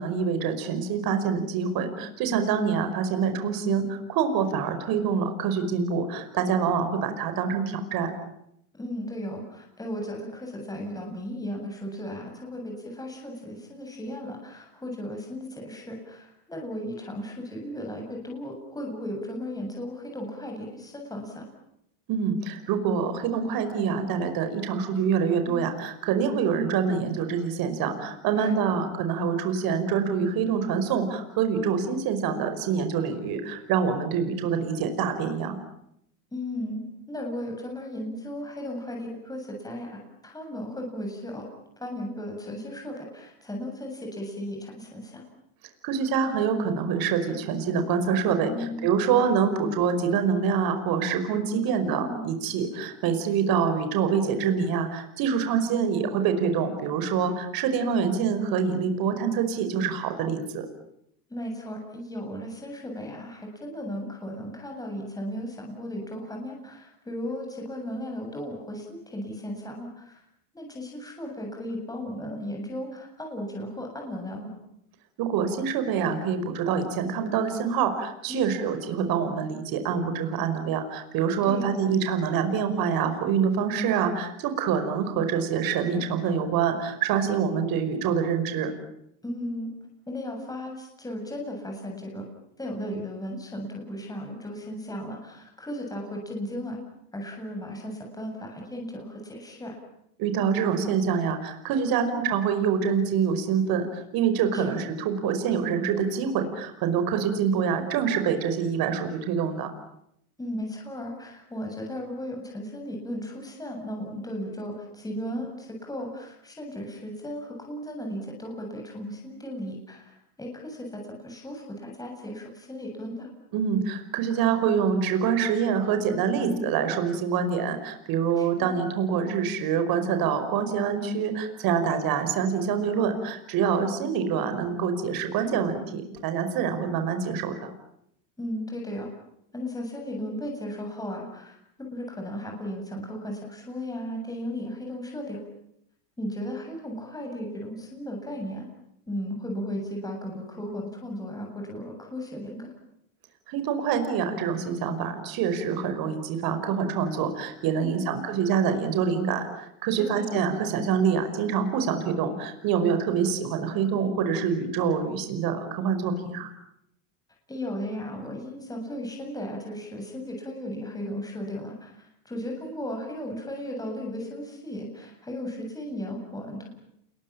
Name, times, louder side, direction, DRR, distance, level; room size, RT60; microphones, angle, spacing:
voice 1, 0.0-8.1 22.1-35.6 45.8-48.5 48.8-60.7 75.2-88.7 100.2-109.7 123.5-137.7 153.5-166.5, right 6 dB, 55° right, 8 dB, 5.3 m, -26 dB
voice 2, 8.8-21.5 25.5-25.7 28.4-28.8 36.3-41.5 41.8-45.2 48.5-48.9 51.7-52.3 61.3-70.2 70.5-74.5 78.3-78.6 81.4-81.8 89.2-89.7 90.1-92.2 92.6-96.8 97.1-99.8 101.9-102.2 104.5-104.7 110.4-123.3 126.4-126.8 128.4-128.8 138.4-139.1 139.5-145.4 146.2-148.7 149.1-152.7 157.8-158.3 160.0-160.4 167.5-176.7, equal, 10° left, 1 dB, 7.7 m, -36 dB
29.5 x 22.5 x 8.9 m, 0.77 s
supercardioid pair, 120°, 43 cm